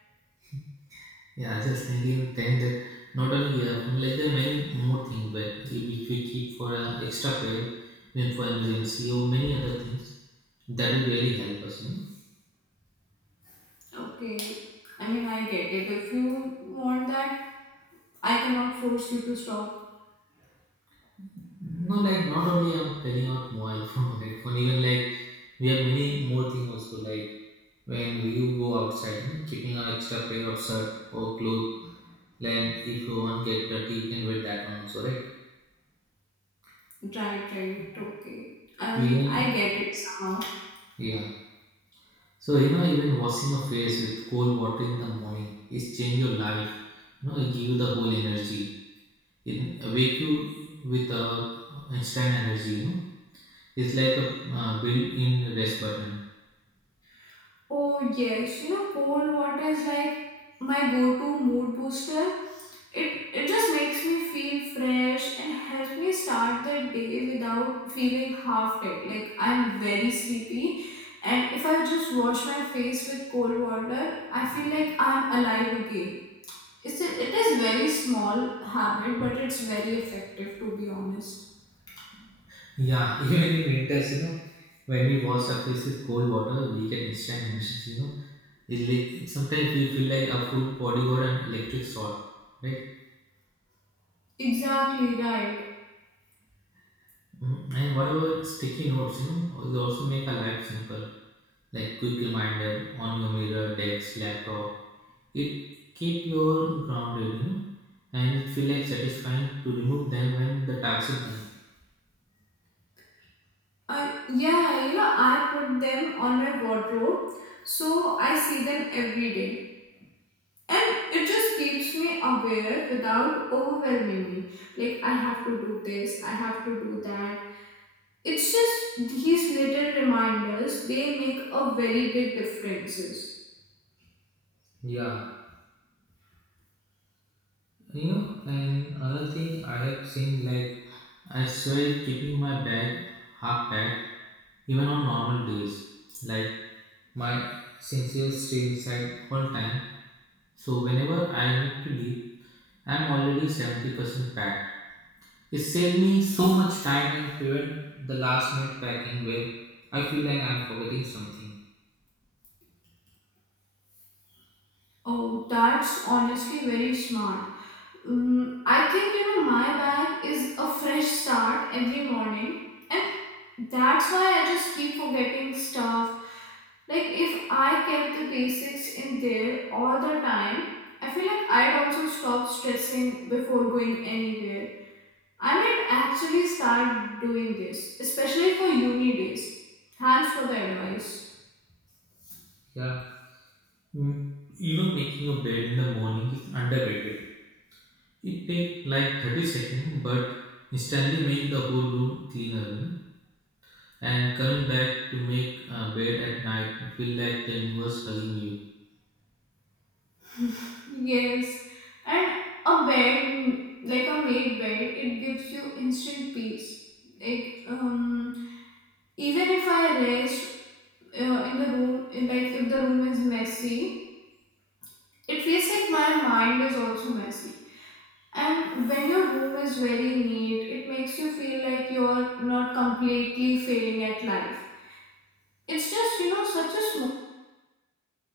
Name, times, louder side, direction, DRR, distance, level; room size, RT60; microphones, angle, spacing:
voice 1, 0.9-10.0 10.7-12.0 15.0-15.1 21.2-25.3 25.6-27.3 27.9-30.8 31.1-31.9 32.4-35.2 39.0-39.4 41.0-41.3 42.4-46.7 47.2-48.7 49.5-53.0 53.5-56.2 79.2-79.3 82.2-88.1 88.7-92.1 92.6-92.8 97.4-101.0 101.7-104.7 105.3-105.5 105.9-107.6 108.1-111.4 134.8-135.2 137.9-141.0 141.3-143.0 143.3-143.9 144.7-145.8 146.2-146.5 147.1-147.5 147.8-149.9 150.6-152.5 152.8-154.6 155.5-159.5 159.9-161.5 192.8-193.0 193.9-194.2 194.6-197.2 198.2-200.3 200.7-203.0 203.7-208.5, equal, 15° right, -7 dB, 0.4 m, -28 dB
voice 2, 13.9-14.6 15.0-17.3 18.2-19.7 37.0-38.4 38.8-40.5 57.2-57.3 57.7-60.1 60.6-62.3 62.6-76.1 76.8-81.3 94.4-95.6 113.9-119.6 120.7-127.6 128.2-133.3 165.0-172.5 172.9-173.1 173.6-176.5 176.9-180.7 181.0-184.7 185.4-189.5 190.0-191.2 210.2-212.4 212.6-213.6 213.8-216.7 217.2-218.6 219.2-220.5 221.1-223.9 225.3-227.9 228.3-234.6 234.9-235.0 235.7-237.1, left 1 dB, 20° left, -7 dB, 0.8 m, -27 dB
3.3 x 2.4 x 2.6 m, 1.1 s
head